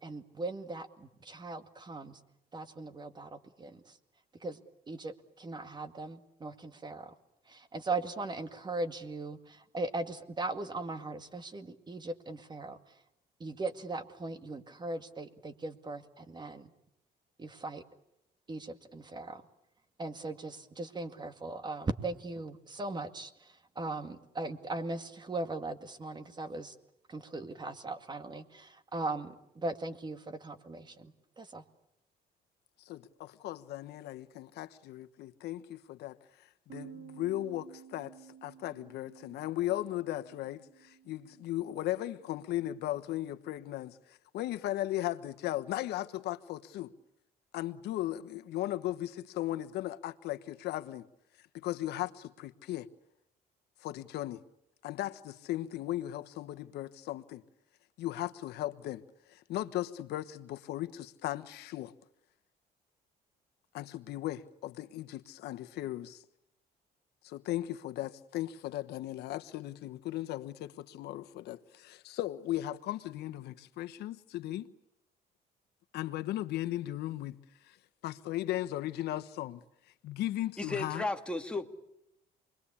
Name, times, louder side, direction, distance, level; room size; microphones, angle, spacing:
voice 1, 0.0-2.2 2.5-4.0 4.4-4.6 4.9-7.1 7.5-12.8 13.4-16.7 17.4-17.8 18.5-19.4 20.0-26.8 27.1-31.6, right 2 dB, 25° right, 2.1 m, -39 dB
voice 2, 32.8-36.2 36.7-38.1 38.4-46.9 47.5-51.1 51.5-52.9 53.8-54.4 54.8-57.4 58.0-59.0 59.3-61.9 63.7-66.2 67.2-74.7 75.9-77.4 77.6-77.8 78.0-79.6 80.0-81.0, left 14 dB, 80° left, 1.2 m, -37 dB
Bass guitar, 36.7-42.9, right 9 dB, 60° right, 4.1 m, -54 dB
voice 3, 80.6-81.7, left 2 dB, 5° left, 2.2 m, -34 dB
28.5 x 22.0 x 8.6 m
cardioid pair, 110°, 17 cm